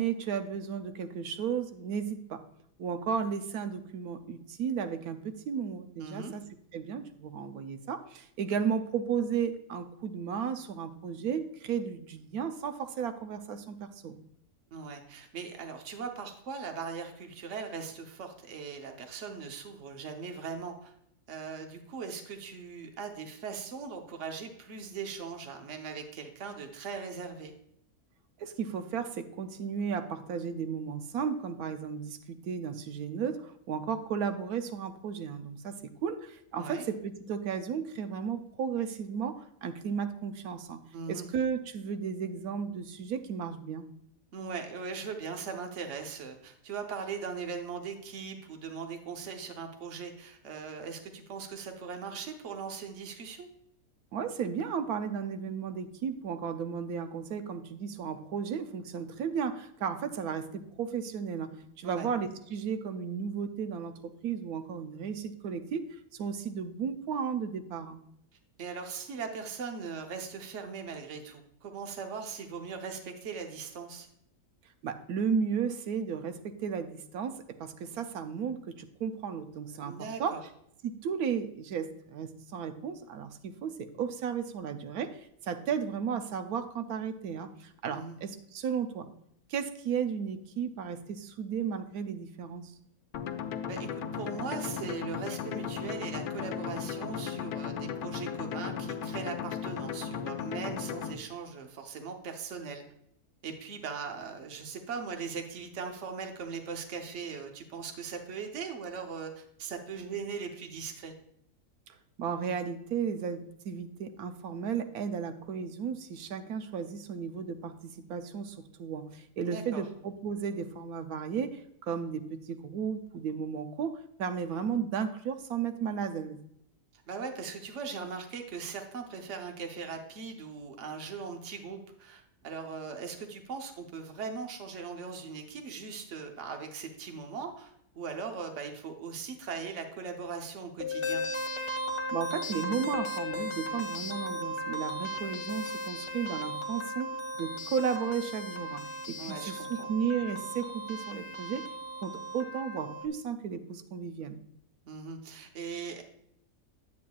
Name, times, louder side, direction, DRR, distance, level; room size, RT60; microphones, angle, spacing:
voice 1, 0.0-2.4 2.8-6.4 6.7-14.2 28.4-40.8 41.1-43.9 54.1-61.5 61.8-68.0 74.8-80.3 80.8-89.1 89.5-92.7 112.2-126.4 142.1-148.8 149.1-151.7 152.0-154.4, right 7 dB, 85° right, 8 dB, 1.1 m, -34 dB
voice 2, 6.0-6.3 14.7-20.9 21.3-27.5 36.6-36.9 40.9-41.3 44.3-53.5 61.8-62.1 68.6-74.1 79.8-80.4 87.9-88.2 93.7-102.8 103.4-111.2 119.4-119.8 126.9-141.2 149.2-149.9 154.9-156.0, right 5 dB, 60° right, 4 dB, 1.1 m, -40 dB
sound 1, 93.1-101.1, left 7 dB, 85° left, 1.1 m, -36 dB
sound 2, 140.8-153.1, equal, 40° left, 0.4 m, -36 dB
8.6 x 8.4 x 2.3 m, 0.73 s
omnidirectional pair, 1.5 m